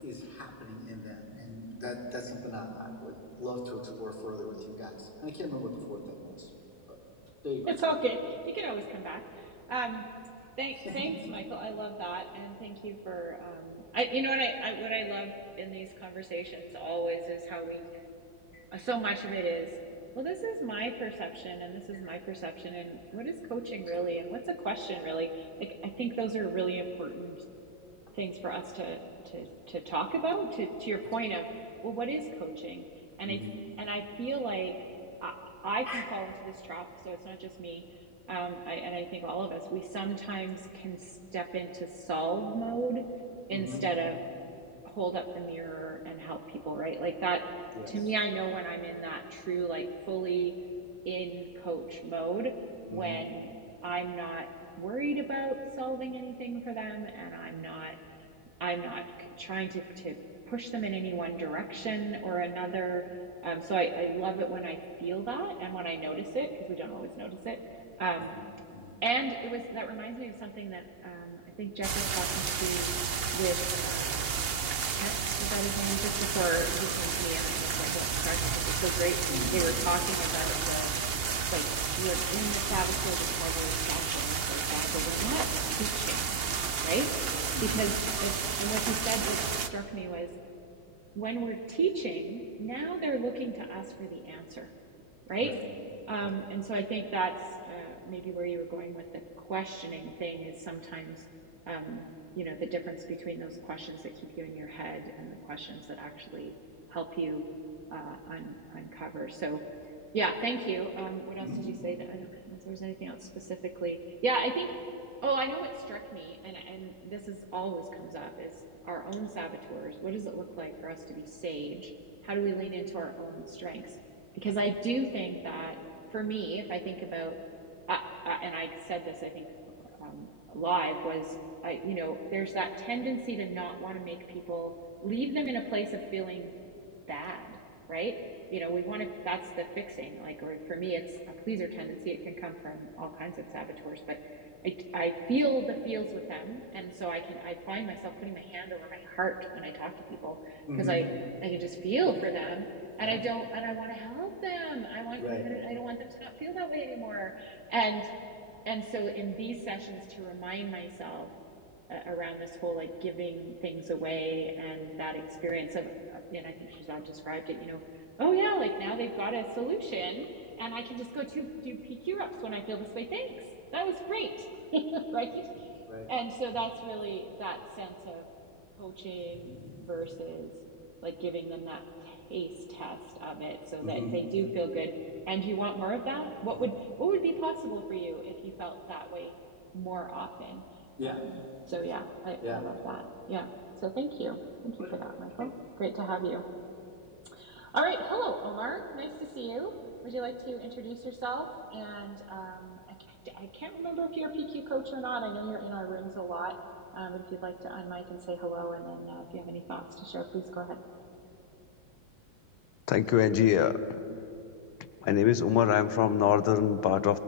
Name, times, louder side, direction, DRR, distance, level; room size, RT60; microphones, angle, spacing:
voice 1, 0.0-6.5 6.9-7.0 7.4-7.7 10.8-11.1 18.5-18.6 21.9-22.1 23.9-24.0 33.2-33.5 35.8-36.0 43.5-43.8 47.7-48.1 52.9-53.2 68.2-68.4 68.7-68.9 79.2-79.5 87.5-87.8 95.3-95.6 96.2-96.3 111.4-111.6 150.7-151.0 152.0-152.1 153.0-153.2 155.2-155.5 175.9-176.1 179.3-179.7 183.8-184.1 186.6-186.7 191.0-191.2 192.4-192.6 194.8-195.0 195.4-195.5, left 2 dB, 25° left, -1 dB, 3.1 m, -39 dB
voice 2, 7.7-10.0 10.6-15.3 15.6-18.2 18.7-19.7 20.1-27.4 28.1-29.0 29.2-31.5 31.8-32.8 33.2-33.4 33.8-34.7 35.2-35.3 35.6-37.8 38.3-43.0 43.5-44.2 44.8-46.4 46.6-47.4 47.9-50.5 51.0-52.5 52.9-53.5 53.8-54.5 54.8-58.0 58.6-60.1 60.5-63.0 63.4-67.6 68.0-68.3 69.0-72.9 73.3-73.6 73.8-74.2 74.9-79.2 79.5-80.9 81.5-81.6 82.0-86.4 86.8-87.1 87.7-87.9 88.2-90.3 91.1-94.7 95.3-95.5 96.1-101.2 101.7-102.0 102.4-104.1 104.4-106.5 106.9-107.4 107.9-109.6 110.1-111.5 111.8-114.0 114.2-114.7 115.2-118.5 118.8-121.9 122.2-123.9 124.3-125.8 126.1-127.4 127.9-129.5 130.0-131.4 131.6-134.7 135.0-136.5 137.1-137.6 137.9-138.1 138.5-141.0 141.5-149.9 150.2-151.1 151.4-152.7 153.0-158.1 158.7-161.3 161.9-167.8 168.2-171.8 172.0-173.4 173.7-174.5 174.7-175.7 176.1-178.3 178.8-179.6 179.8-180.5 181.0-184.9 185.3-189.3 189.7-190.6 191.1-191.2 191.7-193.0 193.3-193.5 193.8-195.5 195.8-196.4 197.3-199.7 200.0-202.8 203.3-206.5 206.9-210.8, right 4 dB, 50° right, 5 dB, 1.3 m, -34 dB
sound 1, 71.8-89.7, right 6 dB, 80° right, 0.5 m, -31 dB
voice 3, 212.9-213.8 215.0-217.2, left 10 dB, 85° left, 13 dB, 1.6 m, -24 dB
28.5 x 20.0 x 6.3 m, 2.9 s
omnidirectional pair, 2.3 m